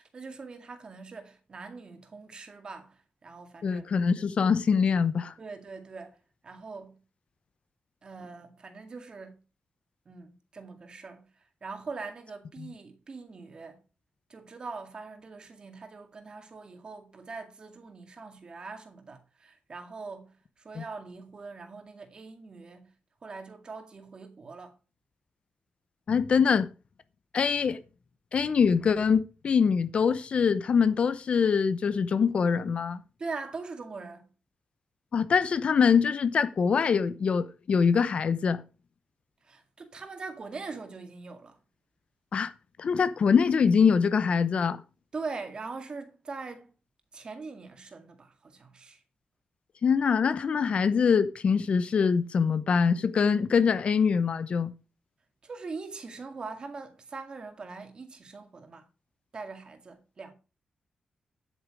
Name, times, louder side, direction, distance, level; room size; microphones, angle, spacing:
voice 1, 0.0-3.9 5.4-6.2 6.4-7.0 8.0-9.4 10.1-11.3 11.6-13.8 14.3-22.9 23.2-24.7 33.2-34.3 39.4-41.6 45.1-46.7 47.1-49.0 55.4-58.9 59.3-60.3, right 4 dB, 40° right, 2.0 m, -42 dB
voice 2, 3.6-5.3 20.8-20.9 26.1-26.7 27.3-27.8 28.3-33.0 35.1-38.6 42.3-42.5 42.8-44.8 49.8-54.7, left 6 dB, 50° left, 0.8 m, -24 dB
9.8 x 8.7 x 4.9 m
wide cardioid pair, 150°, 2 cm